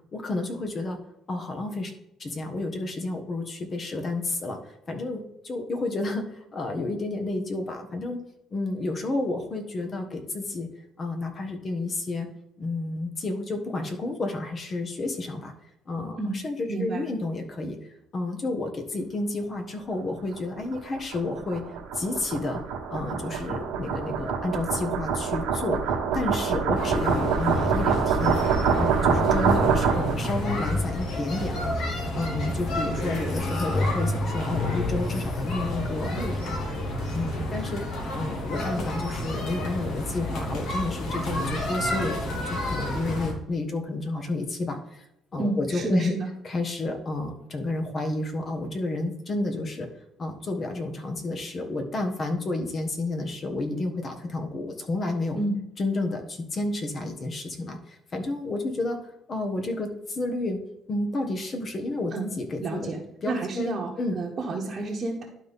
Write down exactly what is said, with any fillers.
我可能就会觉得，哦，好浪费时时间啊，我有这个时间，我不如去背十个单词了，反正就又会觉得，呃，有一点点内疚吧。反正，嗯，有时候我会觉得给自己，呃，哪怕是定一些，嗯，计划，就不管是工作上还是学习上吧，嗯、嗯，甚至是明白。运动也可以。嗯，就我给自己定计划之后，我会觉得，哎，一开始我会极其的，嗯，就是那个那个按照计划去做，但是我只要某一两天，嗯，就是周末的时候我稍微懒散一点点了，嗯，就比如说有的时候我会想说，哦，我一周至少能练个六场，嗯，但是，嗯，我但凡就是没有按照我的计划，我真的是这周我就多休了一天，就可能因为那那一周可能正好生理期吧。嗯，我嗯，是的，是就会的。开始，嗯，整个人怀疑说，啊，我这个人真的就是，啊，做不了这种长期的事。我但凡做一件新鲜的事，我一定会打退堂鼓。我从来没有嗯。真正的去坚持下一件事情来。反正我就觉得，哦，我这个自律，嗯，到底是不是因为我自嗯，己给自己的了解。那标还是签，要，嗯，呃，不好意思，还是先打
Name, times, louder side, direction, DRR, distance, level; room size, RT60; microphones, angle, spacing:
voice 1, 0.1-1.0 1.3-1.9 2.2-8.2 8.5-10.7 11.0-12.3 12.6-15.5 15.9-17.8 18.1-21.6 21.9-22.6 22.9-25.8 26.1-28.4 28.8-31.7 32.1-36.7 37.1-37.8 38.1-45.0 45.3-46.2 46.4-49.9 50.2-55.4 55.8-59.0 59.3-60.6 60.9-62.9 63.2-64.2, left 2 dB, 40° left, 4 dB, 1.4 m, -30 dB
voice 2, 16.7-17.0 45.4-46.3 55.3-55.7 62.1-62.3 62.6-65.2, right 2 dB, 40° right, -3 dB, 1.2 m, -30 dB
sound 1, 20.3-30.3, right 6 dB, 90° right, 1.2 m, -26 dB
sound 2, 26.7-43.3, left 1 dB, 65° left, 1.9 m, -29 dB
11.5 x 4.2 x 3.6 m, 0.85 s
cardioid pair, 105°, 0 cm